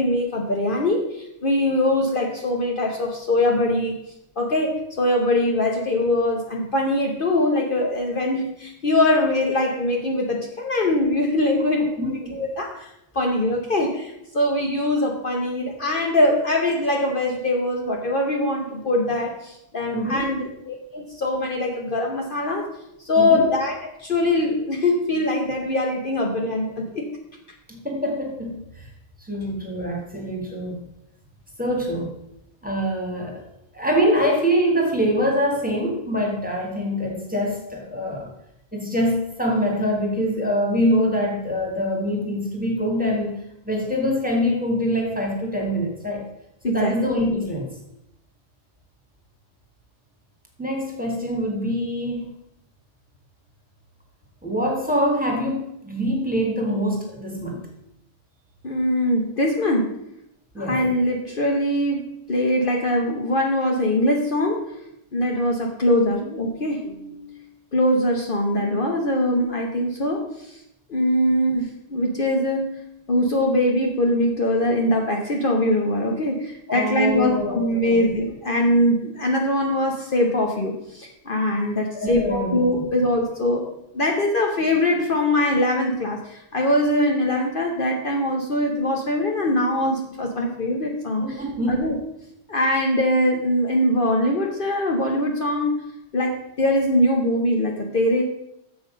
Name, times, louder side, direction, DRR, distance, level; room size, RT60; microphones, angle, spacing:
voice 1, 0.0-4.0 4.4-12.9 13.1-22.7 23.0-27.1 46.6-46.9 58.6-59.9 60.6-64.7 65.1-67.4 67.7-70.6 70.9-72.8 73.1-83.7 83.9-92.0 92.5-95.7 96.1-98.2, left 1 dB, 50° left, 1 dB, 1.1 m, -22 dB
voice 2, 12.0-12.4 19.9-20.3 23.2-23.5 27.7-28.6 29.2-30.8 31.6-32.1 32.6-33.4 33.7-38.3 38.7-43.4 43.6-46.2 46.6-47.7 50.6-52.2 54.4-57.7 60.5-60.7 76.7-78.0 81.9-82.6 91.2-91.8, equal, 5° right, -1 dB, 1.8 m, -24 dB
7.1 x 6.1 x 5.1 m, 0.82 s
omnidirectional pair, 1.2 m